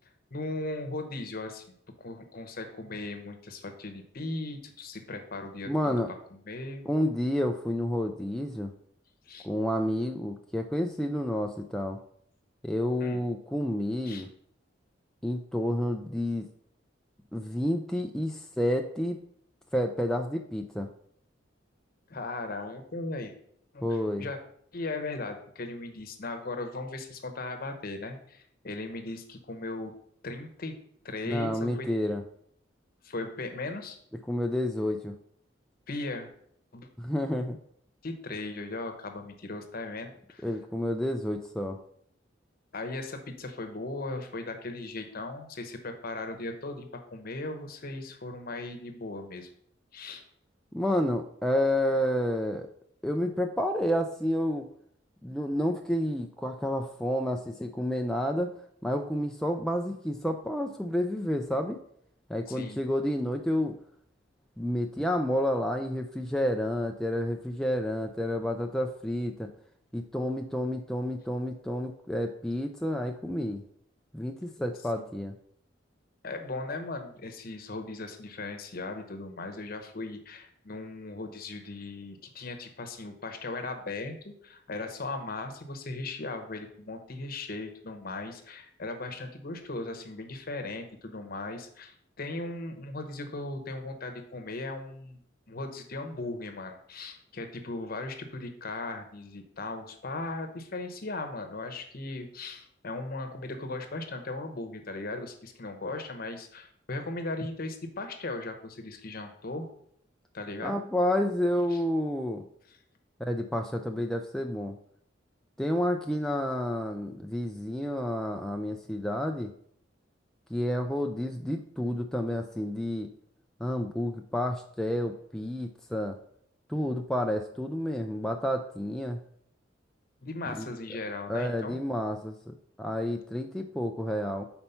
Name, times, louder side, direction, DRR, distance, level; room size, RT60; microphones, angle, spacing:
voice 1, 0.3-1.6 2.0-6.0 6.5-6.8 9.3-9.5 13.0-13.2 14.0-14.2 22.1-23.3 23.7-24.4 24.7-29.9 30.2-30.7 31.0-31.9 33.0-34.0 35.9-36.3 36.7-36.9 38.0-40.5 42.7-49.5 49.9-50.2 62.5-62.8 75.0-75.1 76.2-95.2 95.5-109.7 110.3-110.8 111.7-111.8 130.2-131.8, left 2 dB, 50° left, 6 dB, 0.9 m, -38 dB
voice 2, 5.6-6.1 6.9-8.7 9.4-12.0 12.6-14.3 15.2-16.5 17.3-19.2 19.7-20.9 23.8-24.3 31.3-32.2 34.3-35.1 37.0-37.6 40.4-41.8 50.7-52.7 53.0-54.6 55.2-58.5 58.8-61.8 62.3-63.7 64.6-69.5 69.9-73.6 74.1-75.3 110.6-112.5 113.2-114.8 115.6-119.5 120.5-123.1 123.6-126.2 126.7-129.2 130.5-130.7 131.3-134.4, left 1 dB, 5° left, 3 dB, 0.3 m, -30 dB
5.7 x 4.4 x 5.4 m, 0.66 s
head